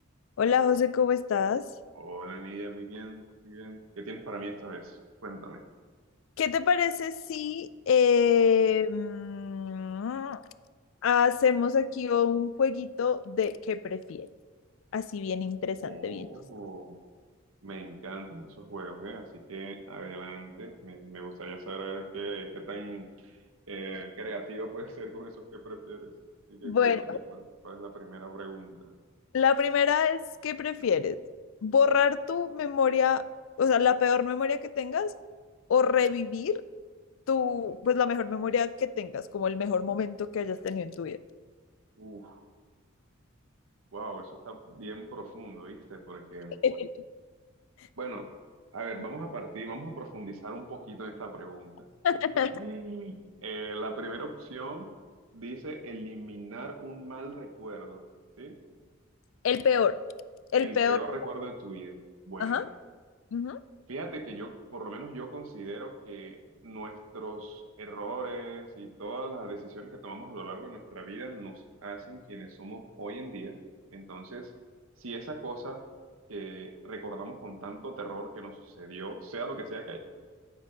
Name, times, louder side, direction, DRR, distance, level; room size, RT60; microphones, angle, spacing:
voice 1, 0.4-1.6 6.4-10.4 11.0-14.3 14.9-16.3 26.6-27.2 29.3-31.2 31.6-33.2 33.6-35.1 35.7-36.6 37.3-41.2 46.6-46.9 52.0-52.6 59.4-60.0 60.5-61.0 62.4-62.7 63.3-63.6, left 7 dB, 75° left, 16 dB, 0.4 m, -26 dB
voice 2, 1.9-5.6 15.8-17.0 17.6-26.1 26.5-28.9 42.0-42.4 43.9-46.6 48.0-48.3 48.7-51.9 52.5-54.9 55.3-58.1 58.4-58.6 60.6-62.0 62.3-62.6 63.9-73.6 73.9-74.5 75.0-75.8 76.3-80.0, right 2 dB, 90° right, 6 dB, 1.0 m, -40 dB
9.4 x 7.6 x 3.9 m, 1.5 s
head